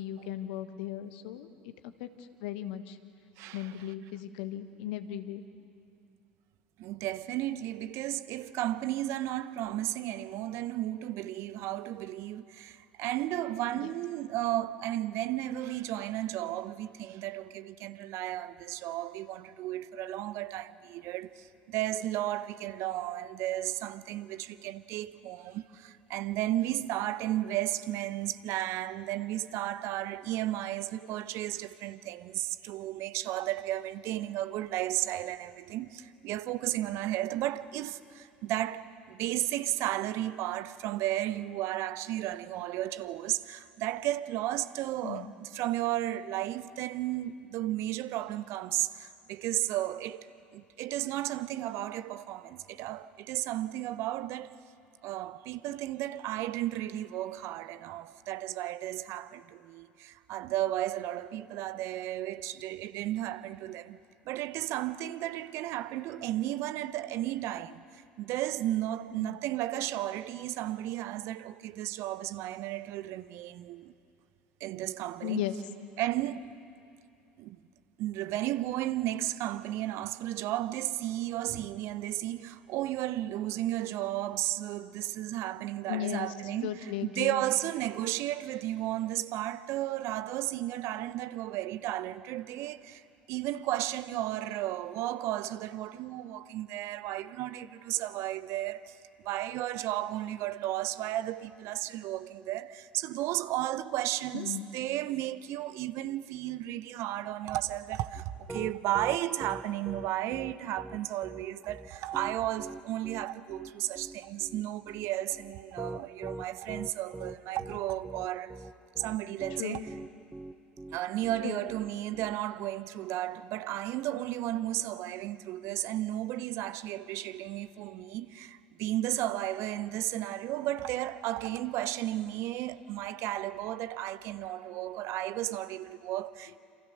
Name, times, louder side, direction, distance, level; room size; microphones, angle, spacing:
voice 1, 0.0-1.7 2.0-3.0 3.5-5.4 13.8-13.9 45.0-45.3 69.1-69.4 75.2-75.6 85.9-86.3 86.6-87.4 104.3-104.7 119.5-119.8 121.4-121.6, left 12 dB, 65° left, 1.3 m, -36 dB
voice 2, 3.4-3.8 6.8-50.3 50.5-54.6 55.0-64.0 64.3-67.8 68.2-73.9 74.6-75.5 76.0-76.5 77.4-77.6 78.0-93.0 93.3-99.0 99.2-118.6 119.0-119.9 120.9-136.6, right 14 dB, 55° right, 0.8 m, -34 dB
Piano, 108.1-122.4, right 2 dB, 10° right, 0.8 m, -42 dB
28.0 x 27.0 x 6.5 m
figure-of-eight pair, 65°, 6 cm